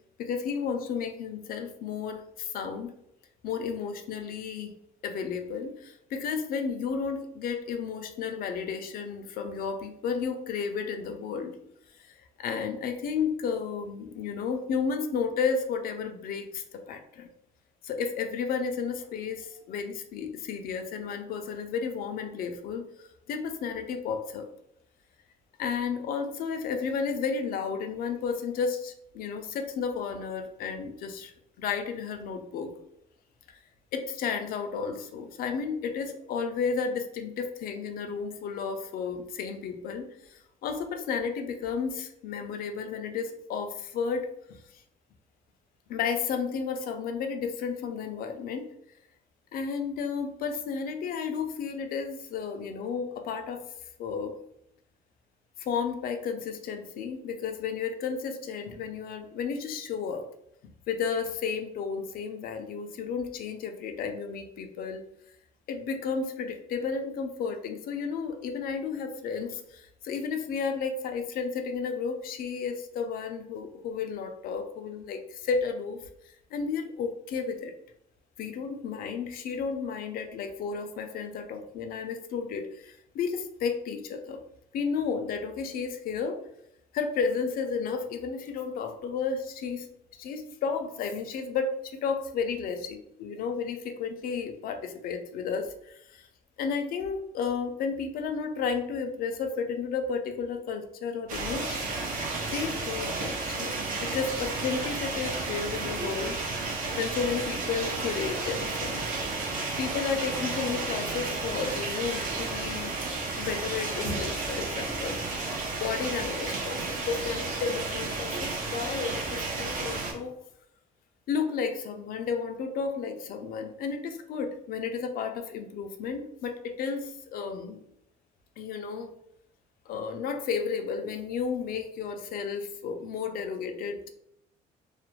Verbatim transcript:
because he wants to make himself more sound, more emotionally available. Because when you don't get emotional validation from your people, you crave it in the world. And I think, um, you know, humans notice whatever breaks the pattern. So if everyone is in a space very spe- serious and one person is very warm and playful, their personality pops up. And also, if everyone is very loud and one person just, you know, sits in the corner and just write in her notebook, it stands out also. So, I mean, it is always a distinctive thing in a room full of uh, same people. Also, personality becomes memorable when it is offered by something or someone very different from the environment. And uh, personality, I do feel it is, uh, you know, a part of uh, formed by consistency, because when you're consistent, when you are when you just show up with the same tone, same values, you don't change every time you meet people, it becomes predictable and comforting. So you know, even I do have friends. So even if we are like five friends sitting in a group, she is the one who, who will not talk, who will like sit aloof, and we are okay with it. We don't mind, she don't mind that like four of my friends are talking and I am excluded. We respect each other. We know that okay, she is here, her presence is enough. Even if you don't talk to her, she's she talks. I mean, she's but she talks very less. She, you know, very frequently participates with us. And I think uh, when people are not trying to impress or fit into the particular culture or image, they don't actually, because authenticity is there in the world when so many people curate themselves. People are taking so many classes for, you know, to be better at English, for example, body language classes, personality development classes. Why? Because people want to look like someone, they want to talk like someone, and it is good when it is a part of improvement, but it is, um, you know, uh, not favorable when you make yourself more derogated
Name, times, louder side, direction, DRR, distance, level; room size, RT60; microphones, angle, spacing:
voice 1, 0.2-2.9 3.4-4.7 5.0-11.5 12.0-17.3 17.8-24.5 25.6-31.3 31.6-32.7 33.5-33.6 33.9-44.6 45.9-48.7 49.5-53.6 54.0-54.4 55.6-60.3 60.6-65.0 65.7-76.0 76.2-77.7 78.4-84.4 84.7-86.4 86.9-89.9 90.2-96.3 96.6-101.8 102.5-106.4 107.0-109.0 109.8-113.0 113.4-120.4 121.3-127.8 128.6-129.1 129.9-134.1, left 5 dB, 60° left, 6 dB, 0.4 m, -32 dB
sound 1, 101.3-120.1, right 3 dB, 55° right, 0.6 m, -32 dB
2.4 x 2.1 x 2.9 m, 0.77 s
cardioid pair, 110°, 17 cm